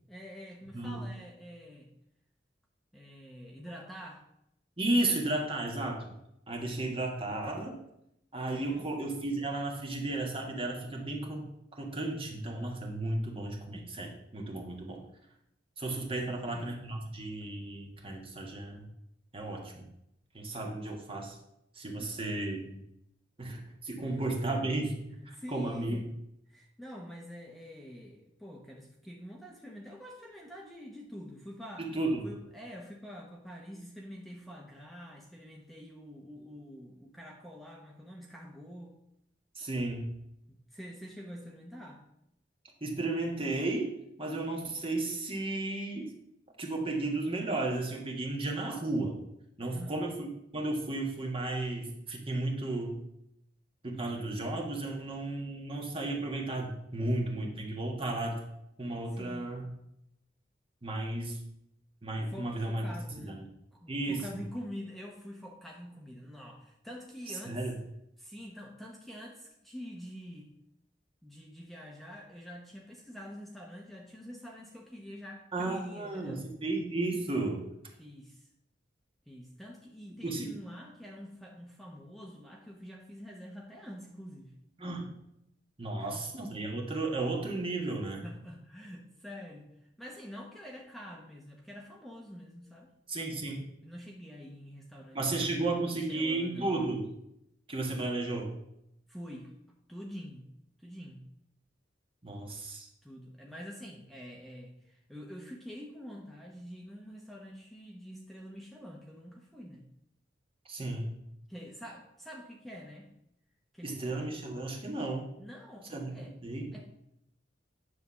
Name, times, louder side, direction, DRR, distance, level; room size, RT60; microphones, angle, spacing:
voice 1, 0.1-1.9 2.9-4.2 8.5-8.8 16.3-16.6 22.0-22.3 24.0-24.2 25.1-26.1 26.5-32.0 32.2-39.0 40.5-42.0 49.7-50.0 59.1-59.5 62.2-67.6 68.2-70.5 71.2-76.4 78.0-78.5 79.3-84.5 86.0-86.3 88.2-92.9 93.8-96.7 98.0-98.1 99.1-99.5 99.9-100.5 100.8-101.2 103.0-109.8 111.5-113.1 113.7-114.1 115.4-116.3 116.7-117.0, equal, ahead, -2 dB, 0.9 m, -46 dB
voice 2, 4.8-6.1 6.5-7.7 8.3-11.5 11.8-15.0 15.8-18.8 19.3-19.9 20.3-21.4 21.7-22.8 23.4-26.1 31.8-32.2 39.5-40.1 42.8-46.1 46.6-49.2 49.6-53.0 53.8-58.4 58.8-59.6 60.8-61.4 62.0-63.0 63.2-63.4 63.9-64.2 67.5-67.7 75.5-77.7 80.2-80.5 84.8-85.1 85.8-88.3 93.1-93.7 95.1-97.1 97.7-98.6 102.2-102.9 110.7-111.1 113.8-115.3 115.9-116.1 116.4-116.7, right 2 dB, 30° right, 1 dB, 1.5 m, -34 dB
9.8 x 3.5 x 6.9 m, 0.79 s
head